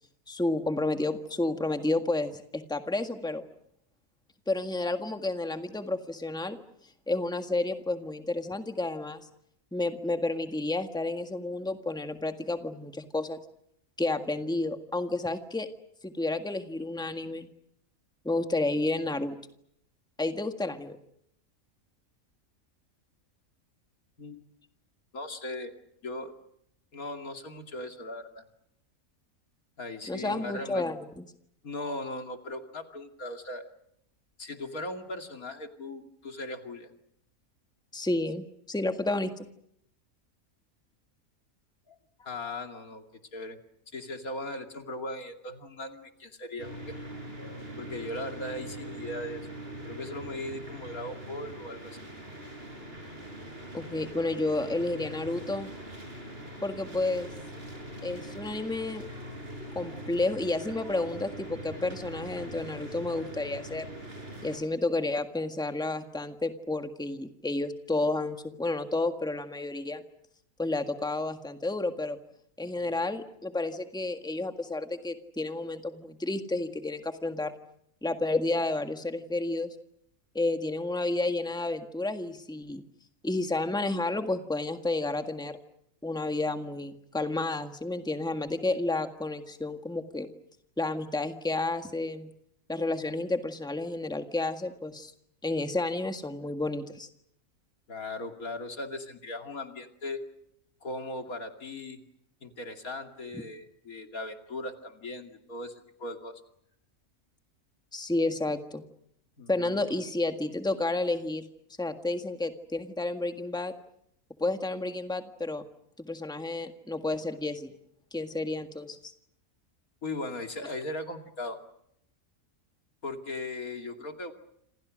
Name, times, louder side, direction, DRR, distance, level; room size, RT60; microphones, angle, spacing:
voice 1, 0.3-3.4 4.5-6.6 7.1-9.3 9.7-13.4 14.0-15.7 16.0-17.5 18.2-19.4 20.2-21.0 30.1-31.2 37.9-39.3 53.7-55.7 56.6-57.3 58.0-59.0 59.7-63.9 64.4-70.0 70.6-72.2 72.6-77.5 78.0-79.7 80.3-82.8 83.2-85.6 86.0-90.3 90.8-92.3 92.7-95.1 95.4-97.1 107.9-108.8 109.5-111.4 111.8-113.7 114.4-115.6 116.0-117.7 118.1-119.1, left 2 dB, 5° left, 7 dB, 1.6 m, -31 dB
voice 2, 25.1-25.7 26.0-26.3 26.9-28.4 29.8-30.8 31.6-33.7 34.4-36.9 41.9-43.0 43.3-43.6 43.9-46.9 47.8-49.5 49.8-52.0 97.9-100.2 100.8-102.0 102.4-105.7 106.0-106.4 109.4-109.8 120.0-121.6 123.0-124.3, left 2 dB, 85° left, 5 dB, 3.0 m, -38 dB
sound 1, 46.6-64.6, right 1 dB, 45° right, 6.5 m, -42 dB
27.5 x 27.5 x 6.4 m, 0.74 s
omnidirectional pair, 1.5 m